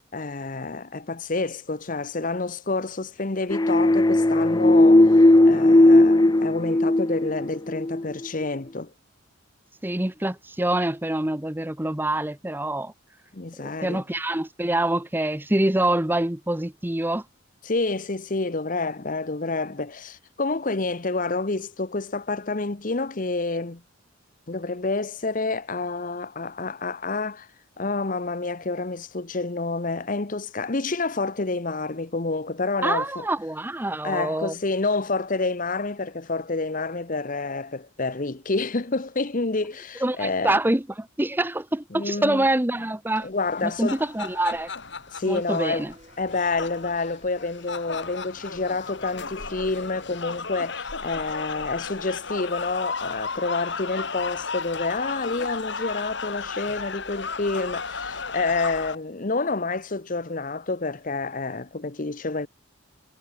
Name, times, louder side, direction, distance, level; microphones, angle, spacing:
voice 1, 0.1-8.9 13.3-14.0 17.6-23.8 24.5-27.5 27.8-33.3 34.0-40.6 41.9-42.5 43.2-44.0 45.1-45.9 46.2-62.5, left 3 dB, 40° left, 1.0 m, -28 dB
sound 1, 3.5-8.0, left 1 dB, 20° left, 0.6 m, -17 dB
voice 2, 9.8-12.9 13.6-17.2 32.8-34.6 40.0-43.3 43.6-44.7 45.2-45.9, right 1 dB, 10° right, 0.8 m, -25 dB
sound 2, 43.5-58.9, left 4 dB, 60° left, 2.9 m, -34 dB
sound 3, 45.2-50.8, right 1 dB, 30° right, 7.4 m, -56 dB
head